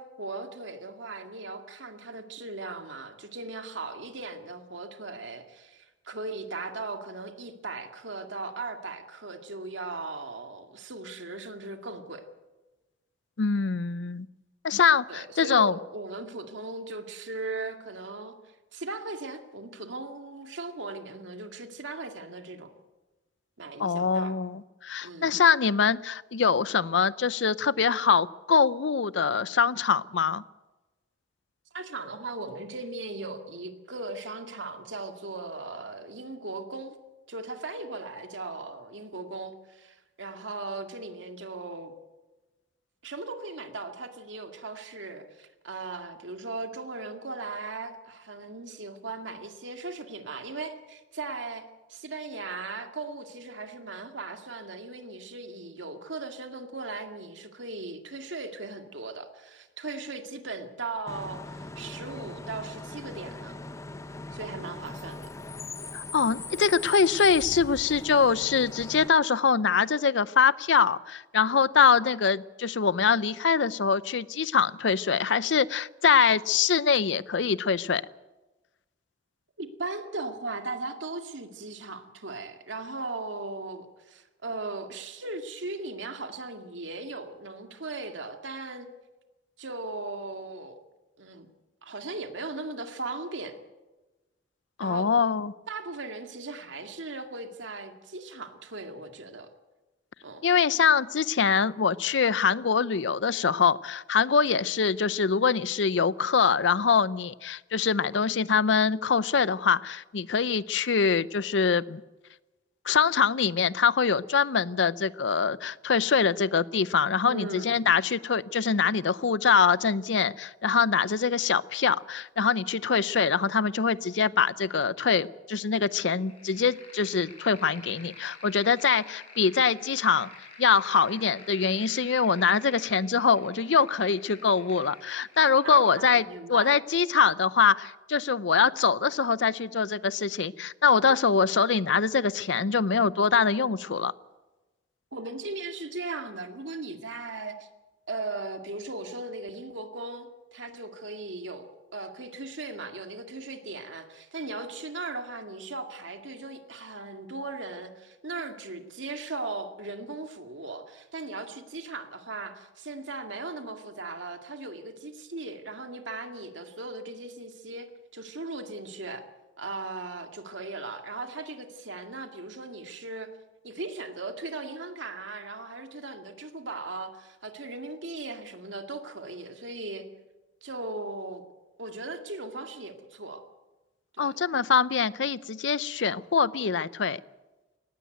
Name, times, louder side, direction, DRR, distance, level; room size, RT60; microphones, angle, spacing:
voice 1, 0.0-12.2 15.1-18.3 18.7-22.7 23.6-24.4 25.0-25.3 31.7-37.0 37.3-41.9 43.0-63.6 64.3-65.3 79.6-88.9 89.6-90.8 91.2-91.5 91.8-93.6 94.8-95.1 95.7-99.5 100.2-100.4 117.3-117.7 135.6-136.7 145.1-147.7 148.1-169.2 169.6-173.3 173.6-180.1 180.6-181.5 181.8-183.4 184.2-184.3, right 3 dB, 90° right, 6 dB, 2.1 m, -38 dB
voice 2, 13.4-14.3 14.6-15.7 23.8-30.4 65.9-78.0 94.8-95.5 100.4-112.0 112.9-130.3 130.6-144.1 184.2-187.2, left 6 dB, 75° left, 19 dB, 0.6 m, -24 dB
Bus / Idling / Screech, 61.1-69.1, left 3 dB, 15° left, 0.7 m, -40 dB
sound 1, 126.2-136.2, left 4 dB, 35° left, 7.8 m, -50 dB
18.5 x 16.0 x 9.1 m, 1.1 s
head